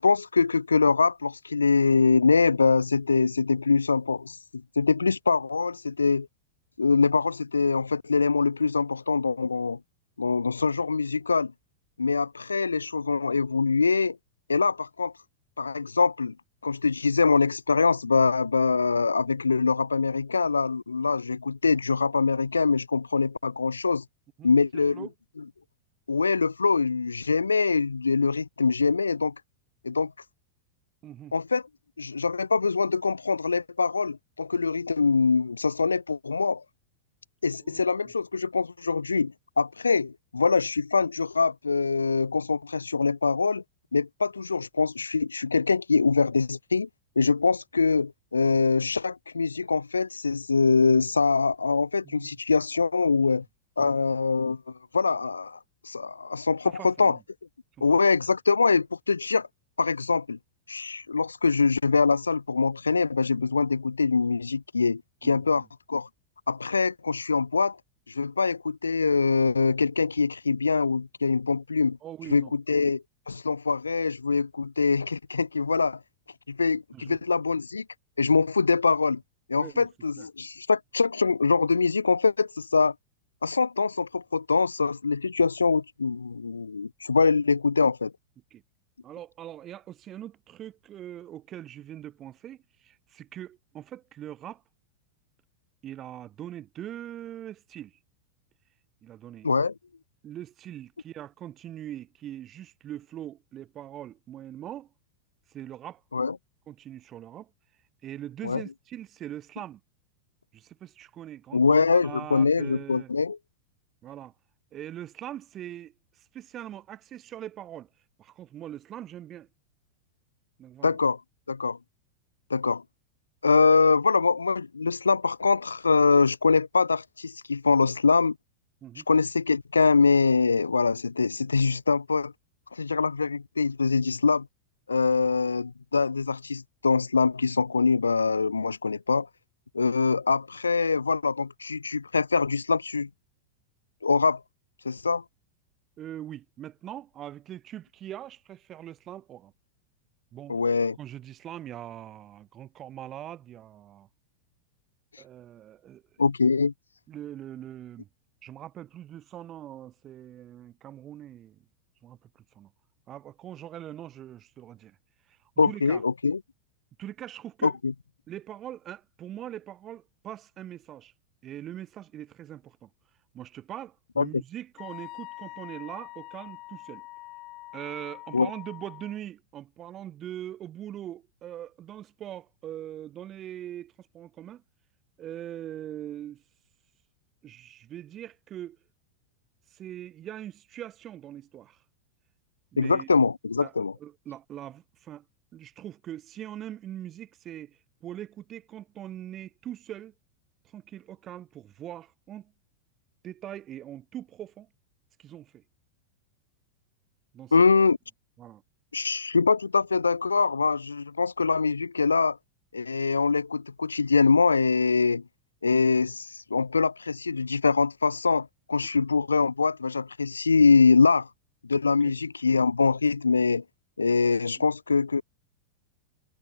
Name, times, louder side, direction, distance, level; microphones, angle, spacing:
voice 1, 0.0-4.4 4.8-6.3 6.8-9.8 10.2-11.5 12.0-14.2 14.5-15.1 15.6-16.3 16.6-24.0 24.4-25.1 26.1-29.3 29.8-30.1 31.3-31.6 32.0-36.6 37.4-43.6 43.9-46.9 47.2-53.4 53.8-54.6 54.9-57.2 57.8-59.5 59.8-60.4 60.7-66.1 66.5-67.8 68.1-72.0 72.3-76.0 76.5-77.8 78.2-79.2 79.5-82.9 83.4-88.1 99.4-99.7 106.1-106.4 108.4-108.6 111.5-113.4 120.8-121.2 121.5-121.8 122.5-122.8 123.4-128.3 129.1-132.3 132.7-134.5 134.9-139.3 139.7-143.1 144.0-144.4 144.8-145.2 150.5-151.0 156.2-156.7 165.6-166.4 167.6-167.9 174.2-174.3 178.3-178.5 192.8-193.9 207.5-208.0 208.9-212.4 212.7-215.2 215.6-221.3 221.7-223.6 224.0-225.2, left 4 dB, 75° left, 0.4 m, -24 dB
voice 2, 24.4-25.1 31.0-31.4 37.6-37.9 52.0-52.3 53.8-53.9 56.6-57.2 65.2-65.6 72.0-72.5 76.9-77.2 79.6-79.9 80.2-80.3 88.5-88.6 89.0-94.6 95.8-97.9 99.0-99.5 100.2-104.9 105.5-106.0 106.7-107.5 108.0-109.8 110.5-113.1 114.0-114.3 114.7-115.9 116.3-117.9 118.2-119.5 120.6-121.0 128.8-129.0 146.0-149.5 150.3-150.6 151.0-154.1 155.2-156.0 157.1-158.1 158.4-161.6 162.0-162.2 162.5-162.7 163.1-165.0 165.6-166.0 167.0-167.7 168.3-171.1 171.4-172.9 173.3-177.0 177.7-184.6 185.2-186.4 187.4-188.8 189.7-191.8 192.7-193.1 193.6-193.7 194.0-195.2 195.5-200.1 200.7-202.5 203.2-204.7 205.2-205.6 207.3-207.5 208.4-208.6 222.0-222.1 224.6-224.7, right 11 dB, 30° right, 2.7 m, -42 dB
Wind instrument woodwind instrument, 174.8-179.2, left 20 dB, 40° left, 1.0 m, -44 dB
figure-of-eight pair, 90°, 0 cm